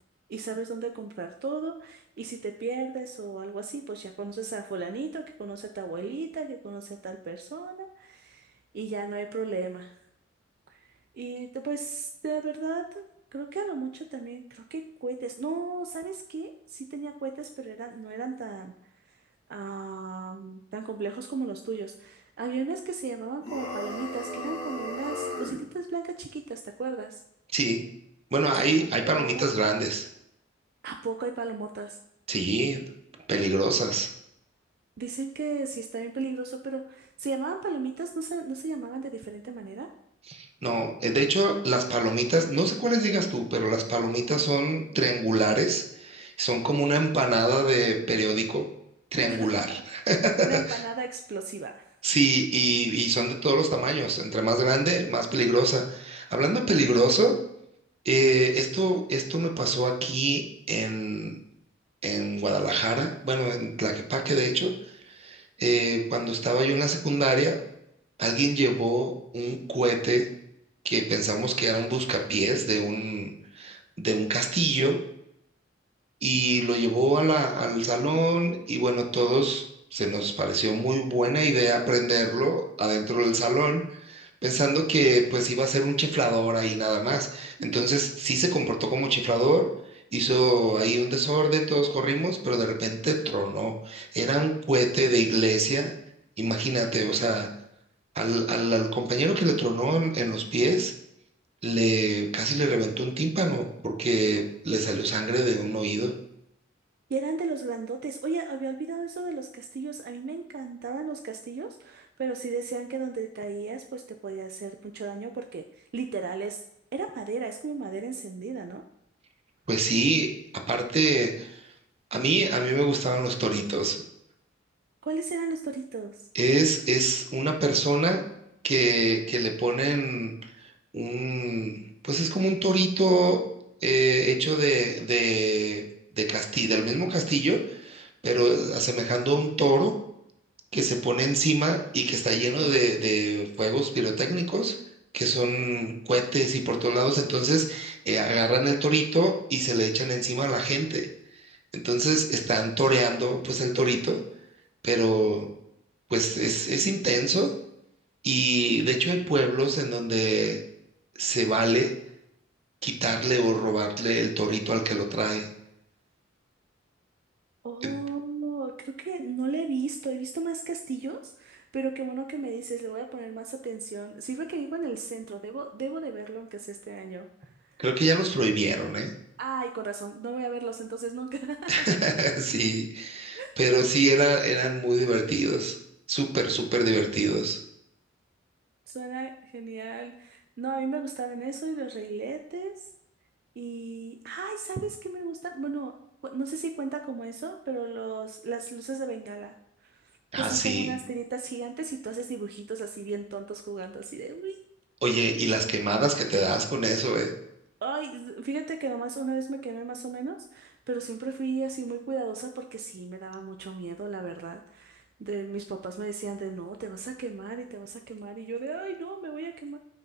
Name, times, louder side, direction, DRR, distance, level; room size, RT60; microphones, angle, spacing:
voice 1, 0.3-10.0 10.7-10.9 11.1-13.0 13.3-18.7 19.5-27.2 28.7-29.5 30.8-32.0 35.0-39.9 49.3-49.7 50.4-52.0 87.6-87.9 104.4-104.5 107.1-116.6 116.9-118.8 125.0-126.3 167.6-177.3 177.7-177.8 179.4-181.9 183.4-183.6 188.9-192.9 193.6-196.0 196.2-199.5 199.8-204.6 207.8-219.8, right 4 dB, 55° right, 6 dB, 0.4 m, -34 dB
sound 1, 23.4-25.6, left 1 dB, 35° left, 2.5 m, -35 dB
voice 2, 27.5-27.8 28.3-30.1 32.3-32.8 33.3-34.1 40.3-48.7 49.1-50.8 52.0-57.4 58.0-61.4 62.0-64.7 65.1-67.6 68.2-70.3 70.8-75.0 76.2-79.6 79.9-89.7 90.1-95.9 96.4-97.5 98.2-100.9 101.6-106.1 119.7-120.3 120.7-121.6 122.1-124.0 126.3-128.2 128.6-130.3 130.9-133.4 133.8-135.8 136.2-139.9 140.7-144.8 145.1-151.1 151.7-154.2 154.8-155.5 156.1-157.5 158.2-160.6 161.2-161.9 162.8-165.5 167.8-167.9 177.8-179.1 181.7-185.8 186.1-187.6 200.3-200.9 205.0-207.3, right 2 dB, 35° right, 5 dB, 0.8 m, -25 dB
9.2 x 5.4 x 2.7 m, 0.77 s
head